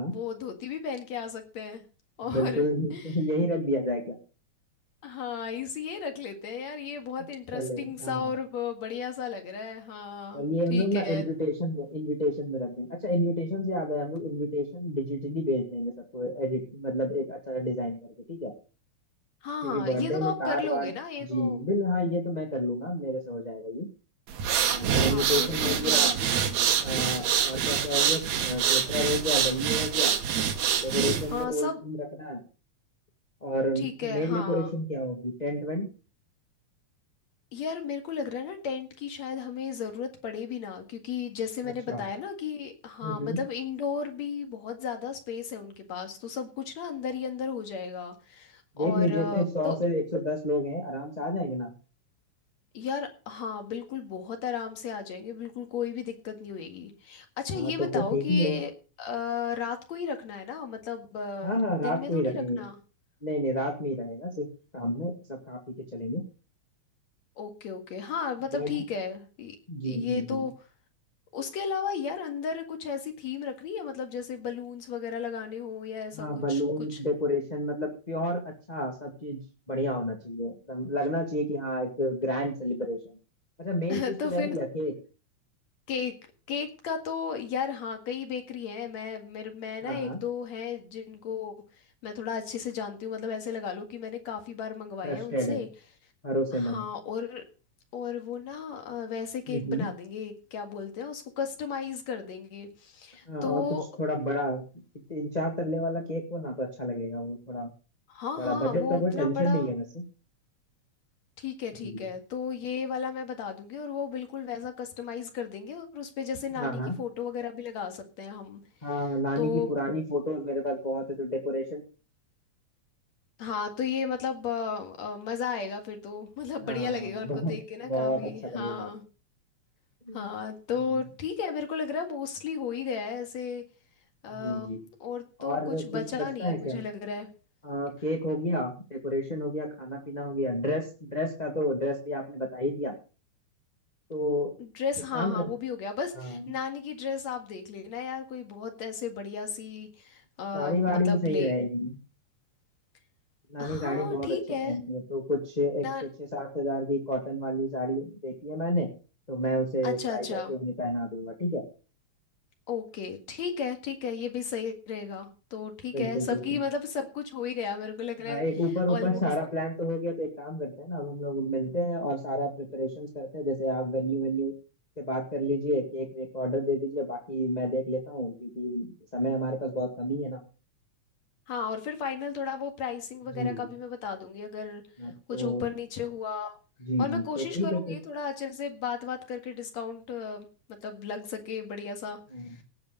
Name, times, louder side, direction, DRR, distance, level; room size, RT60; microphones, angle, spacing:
voice 1, 0.1-1.8 2.2-2.6 2.9-3.2 5.0-10.4 10.7-11.2 19.4-21.6 25.0-26.1 31.3-31.8 33.8-34.7 37.5-49.8 52.7-58.7 59.0-62.8 67.4-69.6 69.8-70.5 71.3-77.0 83.9-84.6 85.9-86.1 86.5-91.5 92.0-95.7 96.5-97.4 97.9-103.9 108.1-109.7 111.4-118.6 119.4-119.7 123.4-129.0 130.1-133.6 134.2-134.7 135.0-137.3 144.6-151.5 153.6-154.8 155.8-156.0 159.8-160.5 162.7-168.4 168.9-169.3 181.5-184.8 185.3-186.5 187.0-192.2 192.5-192.6, left 6 dB, 65° left, 6 dB, 3.1 m, -34 dB
voice 2, 2.2-4.2 7.5-8.3 10.3-18.5 19.6-20.9 21.2-23.9 24.7-26.1 26.8-30.2 30.8-32.4 33.4-35.9 41.9-42.0 43.0-43.4 48.8-51.7 57.5-58.6 61.4-62.6 63.2-64.5 64.7-66.2 68.5-68.8 69.7-70.4 76.1-79.4 79.7-83.0 83.6-84.9 89.8-90.2 95.0-95.6 96.2-96.9 99.5-99.9 103.3-104.7 105.1-107.7 108.4-110.0 111.8-112.0 116.6-117.0 118.8-121.8 126.6-127.5 127.9-128.8 130.1-130.3 134.3-134.8 135.4-136.8 137.6-142.9 144.1-144.5 145.1-145.5 146.2-146.5 150.5-152.0 153.5-154.4 154.6-158.9 159.3-161.6 165.9-166.6 168.2-174.5 175.0-178.9 179.1-180.4 183.3-183.7 185.0-185.7 186.8-188.0 192.3-192.5, left 1 dB, 15° left, 1 dB, 1.6 m, -30 dB
sound 1, 24.3-31.4, right 8 dB, 75° right, 2.6 m, -26 dB
18.0 x 7.0 x 5.2 m, 0.35 s
omnidirectional pair, 3.4 m